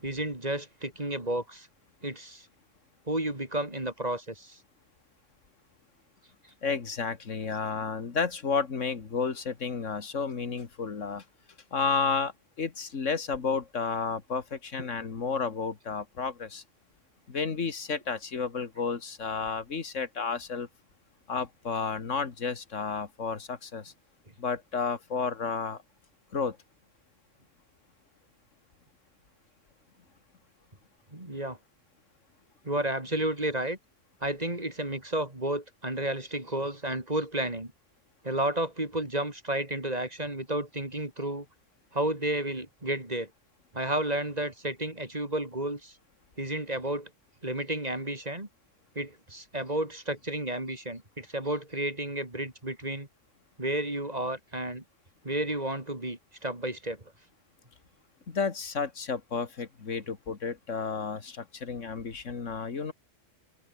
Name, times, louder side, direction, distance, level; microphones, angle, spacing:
voice 1, 0.0-1.7 2.0-2.5 3.1-4.6 14.8-14.9 31.1-31.6 32.6-33.8 34.2-37.7 38.2-41.5 41.9-43.3 43.7-45.9 46.4-47.1 47.4-48.5 49.0-53.1 53.6-54.8 55.2-57.0, right 1 dB, 30° right, 3.9 m, -32 dB
voice 2, 6.6-11.2 11.7-12.3 12.6-16.6 17.3-20.7 21.3-23.9 24.4-25.8 26.3-26.6 58.3-62.9, left 5 dB, 90° left, 2.2 m, -31 dB
omnidirectional pair, 1.3 m